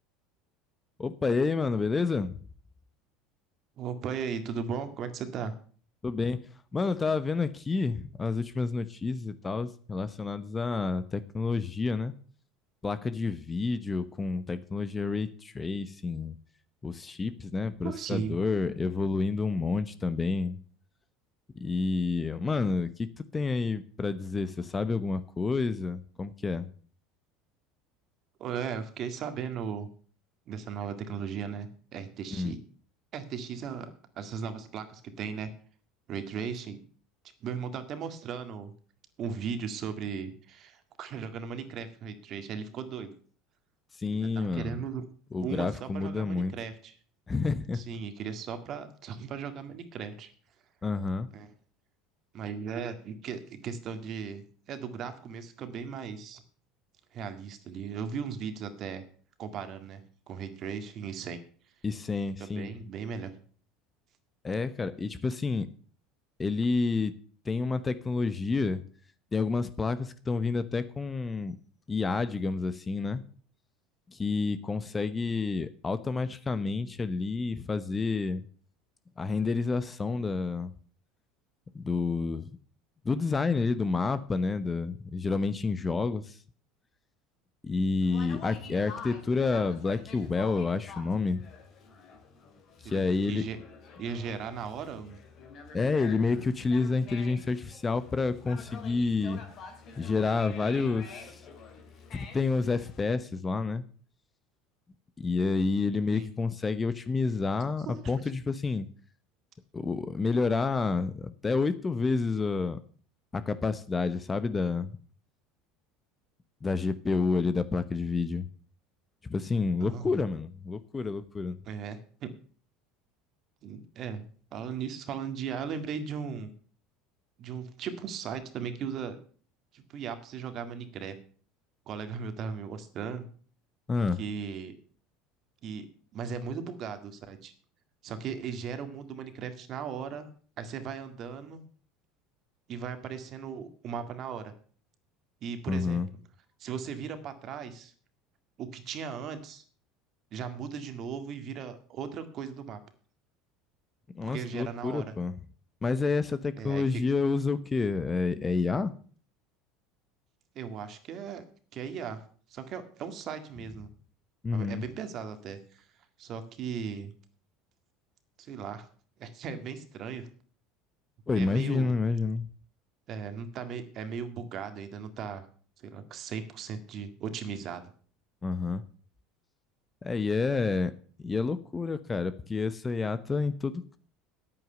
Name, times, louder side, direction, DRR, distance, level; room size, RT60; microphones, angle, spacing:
voice 1, 1.0-2.4 6.0-12.1 12.8-16.4 16.8-20.6 21.6-26.7 32.3-32.5 44.0-44.8 45.3-46.5 47.3-47.8 50.8-51.3 61.8-62.7 64.4-65.7 66.4-67.1 67.4-68.8 69.3-71.6 71.9-73.2 74.1-78.4 79.2-80.7 81.7-82.5 83.0-86.4 87.6-91.5 92.8-93.4 95.7-99.4 100.0-101.4 102.1-103.8 105.2-108.9 109.7-112.8 113.3-115.0 116.6-118.5 119.3-121.6 133.9-134.2 145.7-146.1 154.1-155.4 155.8-158.9 164.4-164.9 171.3-172.5 178.4-178.8 180.0-180.9 181.2-184.0, left 4 dB, 25° left, 13 dB, 0.9 m, -29 dB
voice 2, 3.8-5.5 17.8-18.4 28.4-29.9 30.5-32.6 33.1-33.9 34.2-35.5 36.1-36.8 37.4-38.7 39.2-43.1 44.1-45.0 45.4-46.9 47.7-50.3 51.3-51.5 52.3-56.4 57.1-59.0 59.4-61.4 62.4-63.3 92.8-92.9 93.3-93.6 94.0-95.2 96.3-96.4 106.1-106.3 107.8-108.1 119.8-120.2 121.7-122.3 123.6-124.3 124.5-126.5 127.4-129.2 129.7-131.2 131.9-133.3 134.2-134.7 135.6-135.9 136.1-137.5 138.0-140.3 140.6-141.6 142.7-144.5 145.4-146.0 146.6-147.9 148.6-149.6 150.3-152.8 154.2-155.0 156.6-156.8 160.6-161.4 161.7-162.2 162.5-163.9 164.5-165.8 166.2-167.1 168.4-168.9 169.2-170.3 171.3-171.9 173.1-175.5 175.8-177.8, right 6 dB, 50° right, 9 dB, 1.9 m, -37 dB
Conversation, 88.0-103.0, left 5 dB, 50° left, 3.1 m, -47 dB
9.4 x 9.0 x 6.6 m, 0.43 s
hypercardioid pair, 75°, 0 cm